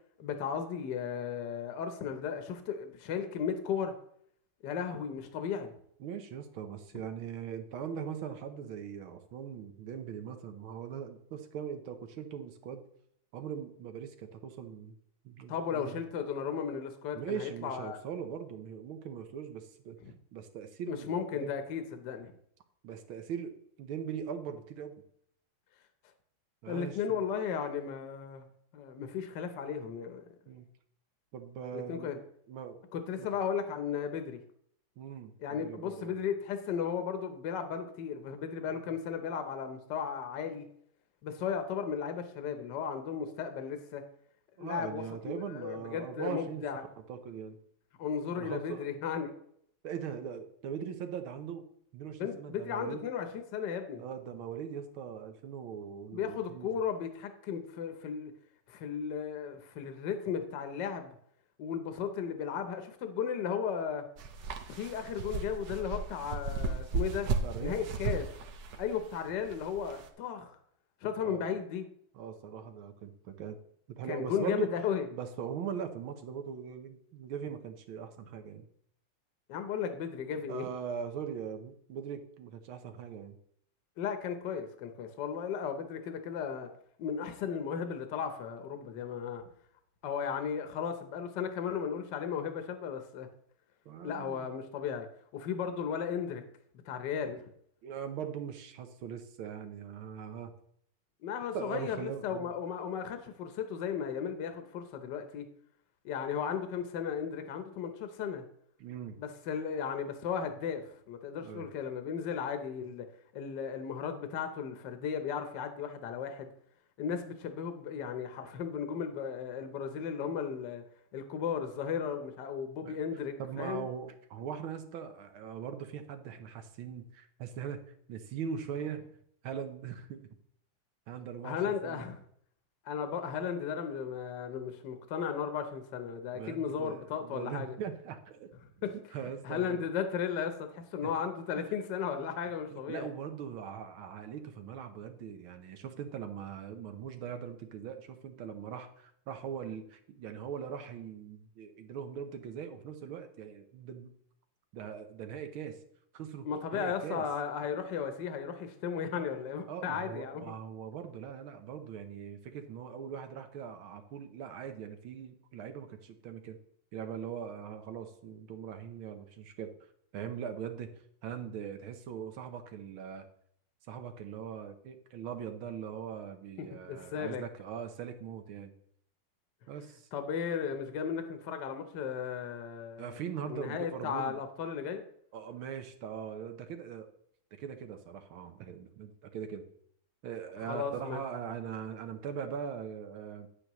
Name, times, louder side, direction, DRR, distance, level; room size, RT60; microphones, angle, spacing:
voice 1, 0.2-3.9 4.6-5.7 15.5-18.0 20.0-20.1 20.9-22.3 26.7-28.5 28.7-30.2 31.7-32.2 32.9-34.4 35.4-40.6 41.2-44.0 44.6-46.8 48.0-49.3 52.2-54.0 56.1-58.3 58.7-61.1 61.6-64.0 64.7-67.3 67.6-68.3 68.8-70.6 71.0-71.8 74.1-75.1 79.5-80.7 84.0-86.7 87.0-89.4 90.0-93.3 94.0-95.1 95.3-96.4 96.9-97.4 101.2-105.4 106.0-108.4 109.2-113.0 113.3-116.5 117.0-120.8 121.1-123.9 131.4-132.2 132.9-137.7 138.8-138.9 139.4-143.1 156.4-160.4 176.6-177.4 180.1-183.2 183.5-185.0 190.7-191.2, left 7 dB, 65° left, 7 dB, 1.4 m, -35 dB
voice 2, 6.0-12.8 13.3-15.0 15.3-16.0 17.2-20.0 20.3-21.1 21.4-21.5 22.8-24.9 26.6-27.2 30.5-30.7 31.3-32.8 33.2-33.3 35.0-36.2 38.6-38.9 44.6-46.6 47.1-47.6 48.4-49.0 49.8-51.7 51.9-53.0 54.0-56.7 67.4-67.8 71.2-71.5 72.1-73.6 73.9-74.7 75.1-78.7 80.5-83.4 93.9-94.5 97.8-100.5 101.5-102.5 108.8-109.2 111.4-111.7 122.8-123.0 123.4-129.0 129.4-130.3 131.1-132.1 136.3-138.5 138.9-139.8 141.0-141.1 141.5-141.6 142.7-154.1 154.7-155.8 156.1-157.2 159.7-166.6 166.9-169.8 170.1-173.3 173.9-178.7 179.7-180.1 183.0-184.4 185.3-187.1 187.5-189.7 190.2-193.5, right 8 dB, 80° right, 7 dB, 1.8 m, -41 dB
sound 1, 64.2-70.1, right 4 dB, 65° right, 1.3 m, -35 dB
10.0 x 8.3 x 3.0 m, 0.67 s
omnidirectional pair, 2.3 m